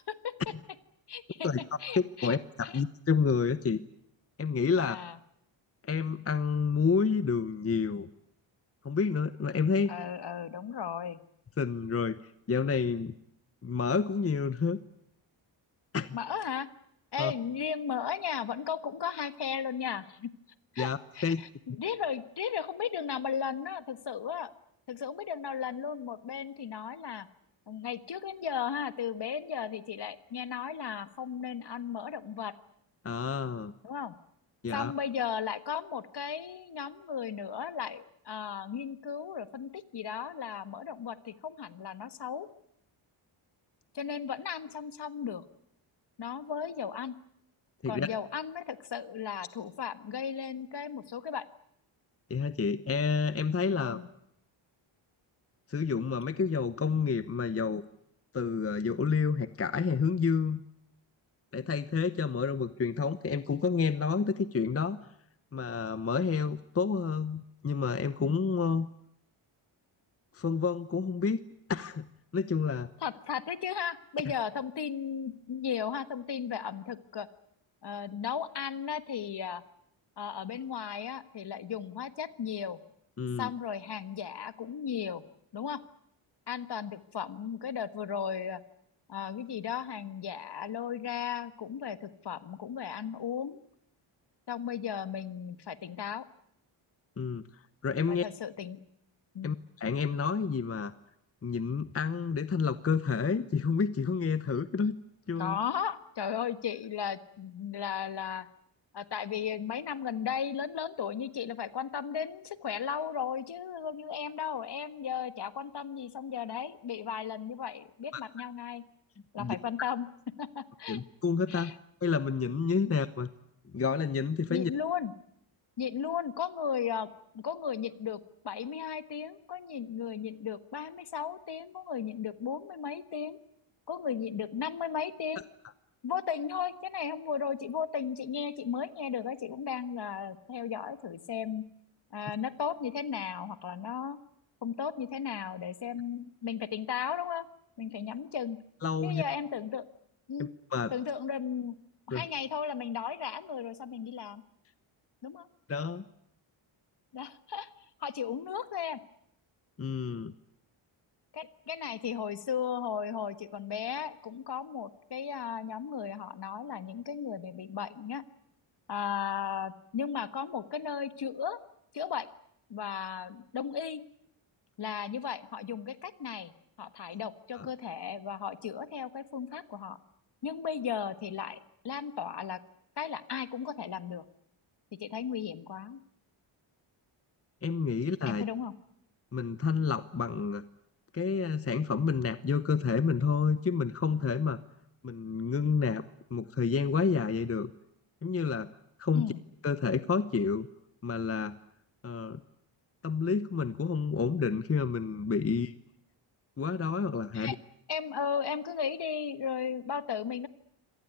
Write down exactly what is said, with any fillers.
Đúng rồi, công thức của em sạch nhất trong người á chị. Em nghĩ là À, em ăn muối đường nhiều, không biết nữa mà em thấy ừ, ừ, đúng rồi. sình rồi dạo này mỡ cũng nhiều nữa. Mỡ hả? Ờ, Ê, riêng mỡ nha, vẫn có cũng có hai phe luôn nha. dạ thế Riết rồi, riết rồi không biết đường nào mà lần á, thực sự á, thực sự không biết đường nào lần luôn. Một bên thì nói là ngày trước đến giờ ha, từ bé đến giờ thì chị lại nghe nói là không nên ăn mỡ động vật, à đúng không? dạ Xong bây giờ lại có một cái nhóm người nữa lại à, nghiên cứu rồi phân tích gì đó là mỡ động vật thì không hẳn là nó xấu, cho nên vẫn ăn song song được nó với dầu ăn. thiệt ra Còn dầu ăn mới thực sự là thủ phạm gây lên cái một số cái bệnh. vậy hả chị, em, em thấy là Ừ. sử dụng mà mấy cái dầu công nghiệp mà dầu từ ờ, dầu ô liu, hạt cải hay hướng dương để thay thế cho mỡ động vật truyền thống thì em cũng có nghe nói tới cái chuyện đó, mà mỡ heo tốt hơn, nhưng mà em cũng ờ, phân vân cũng không biết. Nói chung là Thật thật đấy chứ ha. Bây giờ thông tin nhiều ha, thông tin về ẩm thực, ờ, nấu ăn á, thì ờ, ờ, ở bên ngoài á, thì lại dùng hóa chất nhiều, xong ừ, rồi hàng giả cũng nhiều, đúng không? An toàn thực phẩm cái đợt vừa rồi, ờ, cái gì đó hàng giả lôi ra cũng về thực phẩm, cũng về ăn uống. Xong bây giờ mình phải tỉnh táo, ừ. Rồi em phải nghe thật sự tỉnh. Ừ. em bạn em nói gì mà nhịn ăn để thanh lọc cơ thể, chị không biết chị có nghe thử cái đó chưa? Có, trời ơi chị là là là à, tại vì mấy năm gần đây lớn lớn tuổi như chị là phải quan tâm đến sức khỏe lâu rồi chứ, không như em đâu, em giờ chả quan tâm gì, xong giờ đấy bị vài lần như vậy biết mặt nhau ngay là phải Nhịn, quan tâm. nhịn luôn hết ta, hay là mình nhịn như thế nào mà gọi là nhịn thì phải nhịn? Nhịn luôn, nhịn luôn. Có người à, có người nhịn được bảy mươi hai tiếng, có nhịn người nhịn được ba mươi sáu tiếng, có người nhịn được bốn mươi mấy tiếng, có người nhịn được năm mươi mấy tiếng. Vô tình thôi, cái này hôm vừa rồi chị vô tình chị nghe, chị mới nghe được á, chị cũng đang là theo dõi thử xem à, nó tốt như thế nào hoặc là nó không tốt như thế nào, để xem. Mình phải tỉnh táo đúng không, mình phải nhắm chừng. Lâu Bây giờ nha, em tưởng tượng, ừ, em mệt tưởng tượng rồi, rồi hai ngày thôi là mình đói rã người rồi, sao mình đi làm, đúng không? đó. Đó. Họ chỉ uống nước thôi em. Ừ, cái cái này thì hồi xưa, hồi hồi chị còn bé cũng có một cái à, nhóm người họ nói là những cái người bị bị bệnh á, à, nhưng mà có một cái nơi chữa chữa bệnh và đông y là như vậy, họ dùng cái cách này, họ thải độc cho cơ thể và họ chữa theo cái phương pháp của họ. Nhưng bây giờ thì lại lan tỏa là cái là ai cũng có thể làm được, thì chị thấy nguy hiểm quá. em nghĩ Em là thấy đúng không? mình thanh lọc bằng cái à, sản phẩm mình nạp vô cơ thể mình thôi, chứ mình không thể mà mình ngưng nạp một thời gian quá dài vậy được. Giống như là Ừ. không chỉ cơ thể khó chịu mà là ờ, tâm lý của mình cũng không ổn định khi mà mình bị quá đói hoặc là hạ đường. em ờ em cứ nghĩ đi rồi bao tử mình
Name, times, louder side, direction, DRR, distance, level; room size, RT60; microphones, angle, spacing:
voice 1, 1.1-1.5 1.8-2.4 2.6-2.8 4.8-5.2 9.9-11.2 16.1-16.7 17.1-20.3 20.7-21.5 21.8-24.5 24.9-27.3 27.7-32.5 33.8-34.2 34.7-42.5 43.9-45.4 46.2-47.1 47.9-51.5 53.8-54.1 73.0-77.3 77.8-79.6 80.2-82.8 83.4-85.2 85.5-85.8 86.5-88.6 89.1-93.6 94.5-96.2 98.1-98.8 99.3-99.6 105.4-108.5 108.9-118.8 119.3-120.1 120.4-121.0 121.5-121.7 124.5-125.1 125.8-127.1 127.3-128.2 128.4-133.4 133.9-135.4 136.0-141.6 142.1-144.2 144.6-147.5 147.8-148.6 149.0-149.8 150.3-150.5 150.9-151.8 152.1-154.4 155.2-155.5 157.1-157.7 158.0-159.0 161.3-168.2 168.9-171.6 171.9-172.3 172.7-174.0 174.8-176.5 176.8-180.0 180.4-182.6 183.0-184.2 185.0-186.0 188.2-188.7 199.1-199.4 207.3-207.6 207.9-210.5, left 8 dB, 50° left, 14 dB, 1.5 m, -35 dB
voice 2, 1.9-3.8 4.4-5.0 5.8-8.1 8.8-9.9 11.6-12.2 12.5-13.1 13.6-14.8 15.9-16.2 17.2-17.3 20.8-21.4 21.7-21.8 33.0-33.7 34.6-34.9 47.8-48.1 52.3-54.0 55.7-57.8 58.3-60.6 61.5-65.0 65.5-68.9 70.3-71.4 71.7-72.1 72.3-72.9 83.2-83.5 97.2-97.4 97.8-98.3 99.4-100.9 101.4-104.9 105.3-105.6 118.1-118.2 119.4-119.5 120.9-121.7 122.0-123.3 123.7-124.7 148.8-149.2 150.4-150.9 152.1-152.3 155.7-156.0 159.8-160.3 177.5-177.7 187.6-188.4 189.3-190.6 191.1-194.6 195.0-196.0 196.3-197.7 198.2-198.7 199.0-199.3 199.6-200.7 201.0-201.5 202.0-202.4 203.0-205.7 206.6-207.5, left 5 dB, 30° left, 14 dB, 0.9 m, -29 dB
26.0 x 18.5 x 9.4 m, 0.74 s
wide cardioid pair, 145°, 50 cm